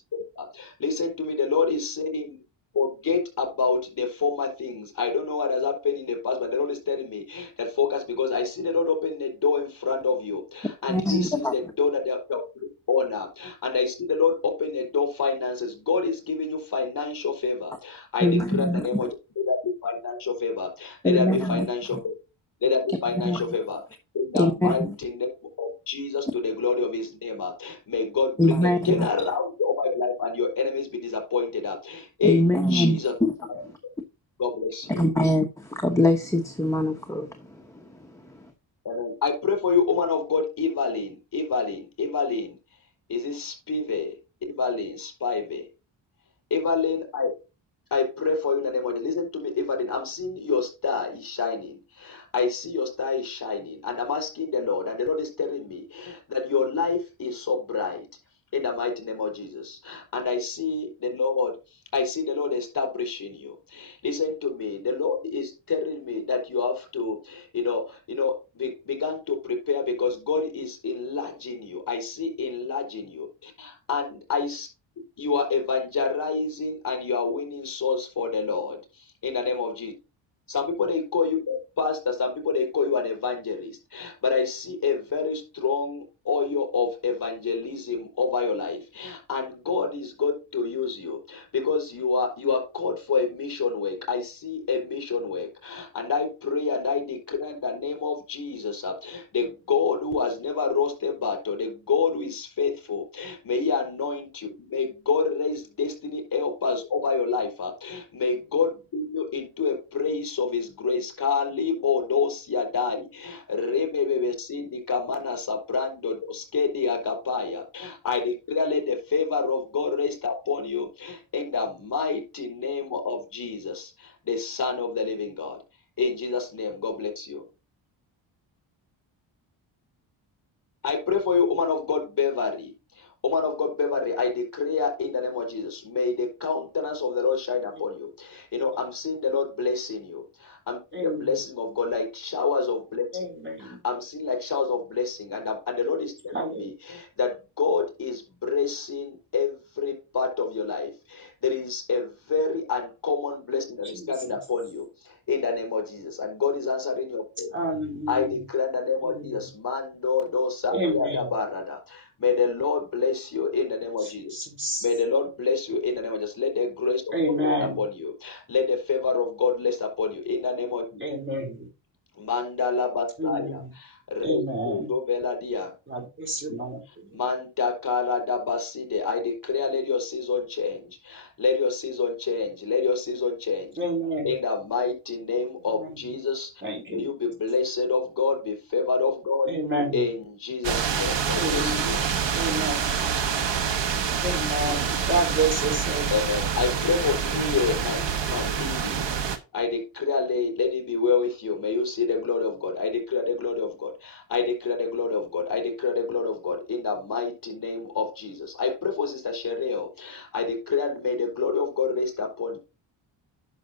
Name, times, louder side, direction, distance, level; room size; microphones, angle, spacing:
voice 1, 0.1-2.4 2.7-12.4 12.9-19.1 19.5-19.6 19.8-22.1 22.6-23.8 24.1-25.3 25.6-33.1 33.5-33.6 34.4-35.1 38.8-42.6 43.1-44.2 44.5-45.7 46.5-47.3 47.9-58.1 58.5-61.6 61.9-74.7 75.2-79.9 80.5-125.6 126.0-127.5 130.8-143.1 143.6-157.5 158.1-164.3 164.8-167.0 167.3-167.5 167.8-171.1 172.1-175.7 177.1-183.8 184.2-186.5 186.9-189.5 189.9-192.0 196.1-212.6, left 5 dB, 45° left, 4.6 m, -27 dB
voice 2, 10.9-11.5 18.2-18.9 21.0-21.7 23.2-23.4 24.3-24.9 28.4-29.1 32.2-33.0 35.0-37.8, left 1 dB, 5° left, 1.0 m, -23 dB
voice 3, 140.9-141.3 143.1-143.8 146.3-146.7 153.9-154.4 157.5-158.4 159.0-159.5 160.7-161.3 164.0-164.9 167.1-167.8 171.0-171.7 173.2-173.7 174.2-174.9 175.9-177.2 183.8-184.3 185.7-186.2 186.6-187.0 189.4-190.1 191.4-192.0 192.3-192.8 194.2-196.1, right 1 dB, 25° right, 4.2 m, -29 dB
sound 1, 190.6-199.4, right 7 dB, 65° right, 1.2 m, -27 dB
11.0 x 6.5 x 2.8 m
cardioid pair, 95°, 47 cm